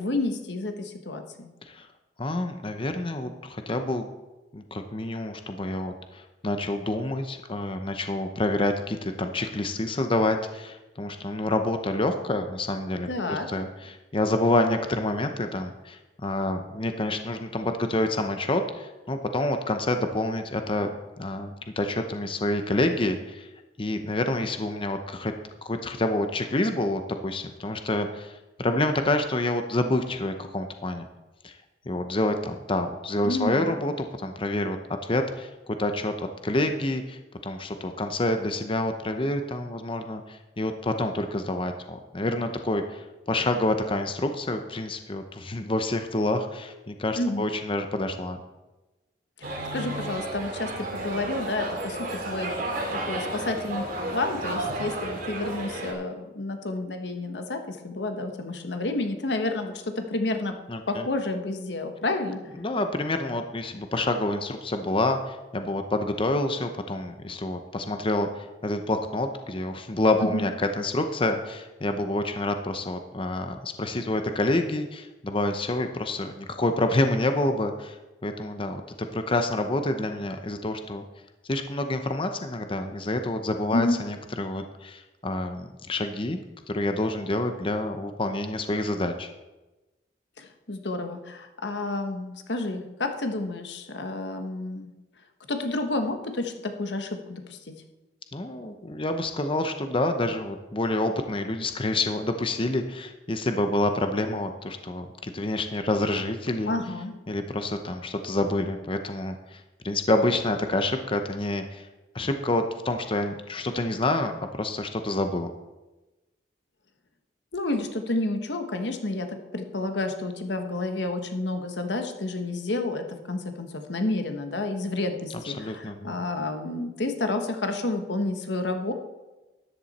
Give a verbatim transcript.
вынести из этой ситуации? А, наверное, вот хотя бы, м, как минимум, чтобы я вот начал думать, а, начал проверять какие-то там чек-листы создавать, потому что, ну, работа легкая, на самом деле. Так, Просто я забываю некоторые моменты там. А, мне, конечно, нужно там подготовить сам отчет, но потом вот в конце дополнить это а, какими-то отчетами своей коллеги. И, наверное, если бы у меня вот какой-то какой-то хотя бы вот чек-лист был, вот, допустим, потому что проблема такая, что я вот забывчивый в каком-то плане. И вот сделать там, да, вот сделать свою понимаю. работу, потом проверить вот ответ, какой-то отчет от коллеги, потом что-то в конце для себя вот проверить там, возможно, и вот потом только сдавать. Вот. Наверное, такой пошаговая такая инструкция, в принципе, вот во всех делах, мне кажется, бы Мгм. очень даже подошла. Скажи, пожалуйста, вот сейчас ты поговорил, да, это по сути твой такой спасательный план, то есть если бы ты вернулся на то мгновение назад, если была, да, у тебя машина времени, ты, наверное, вот что-то примерно Окей. похожее бы сделал, правильно? Да, примерно вот если бы пошаговая инструкция была, я бы вот подготовился, потом, если вот посмотрел этот блокнот, где была бы у меня Мгм. какая-то инструкция, я был бы очень рад просто вот, а, спросить у этой коллеги, добавить все, и просто никакой проблемы не было бы. Поэтому да, вот это прекрасно работает для меня из-за того, что слишком много информации иногда, из-за этого вот забываются Мгм. некоторые вот а, шаги, которые я должен делать для выполнения своих задач. Здорово. А, скажи, как ты думаешь, ам, кто-то другой мог бы точно такую же ошибку допустить? Ну, я бы сказал, что да, даже вот более опытные люди, скорее всего, допустили, если бы была проблема, вот то, что какие-то внешние раздражители Ага. или просто там что-то забыли. Поэтому, в принципе, обычная такая ошибка, это не ошибка вот в том, что я что-то не знаю, а просто что-то забыл. Ну, или что-то не учел. Конечно, я так предполагаю, что у тебя в голове очень много задач, ты же не сделал это, в конце концов, намеренно, да, из вредности. Абсолютно, да. А, м, ты старался хорошо выполнить свою работу,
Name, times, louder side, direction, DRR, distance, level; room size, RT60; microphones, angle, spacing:
voice 1, 0.0-1.5 13.1-13.5 33.2-33.7 47.2-47.4 49.4-53.9 54.1-60.5 60.9-62.4 70.2-70.4 83.7-84.0 90.4-94.9 95.5-97.7 106.7-107.1 117.5-128.9, left 2 dB, 85° left, 6 dB, 1.3 m, -30 dB
voice 2, 2.2-4.1 4.5-20.9 21.2-23.5 23.8-25.3 25.6-31.1 31.4-31.6 31.9-33.9 34.2-48.4 60.7-61.1 62.6-70.5 70.8-78.0 78.2-81.0 81.4-86.4 86.7-89.3 98.3-106.7 107.3-111.9 112.1-115.5 125.3-126.2, left 2 dB, 30° left, 7 dB, 0.8 m, -28 dB
sound 1, 49.4-55.9, right 2 dB, 50° right, 2.6 m, -32 dB
13.0 x 10.5 x 4.2 m, 1.1 s
head